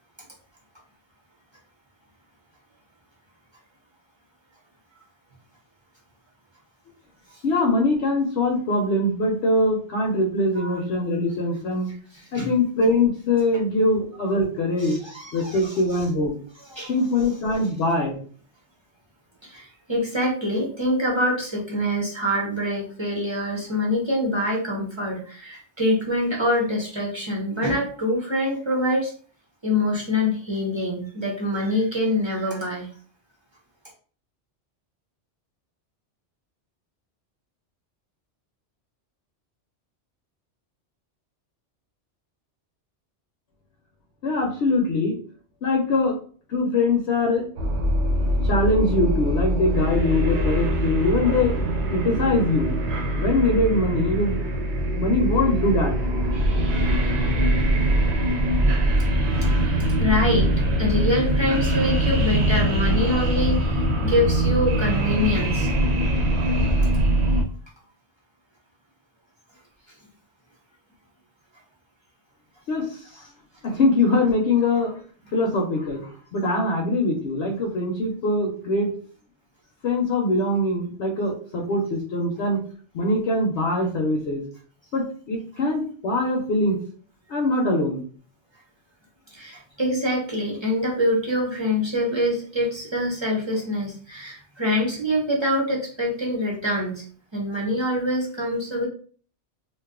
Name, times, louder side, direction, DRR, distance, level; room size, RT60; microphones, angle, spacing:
voice 1, 7.4-11.9 12.3-15.0 15.3-16.3 16.9-18.2 44.2-45.2 45.6-46.2 46.5-47.5 48.4-51.6 51.9-52.8 53.2-54.4 54.9-56.0 72.7-73.3 73.6-75.0 75.3-78.9 79.8-82.6 82.9-84.4 84.9-86.8 87.3-88.0, left 2 dB, 70° left, 0 dB, 0.9 m, -22 dB
voice 2, 12.1-12.5 14.8-15.8 16.6-16.9 19.4-29.1 29.6-32.9 59.3-65.7 89.3-97.0 97.3-98.9, left 1 dB, 30° right, -3 dB, 0.6 m, -25 dB
sound 1, 47.6-67.4, right 1 dB, 70° right, 0.8 m, -22 dB
2.5 x 2.3 x 3.6 m, 0.44 s
omnidirectional pair, 1.2 m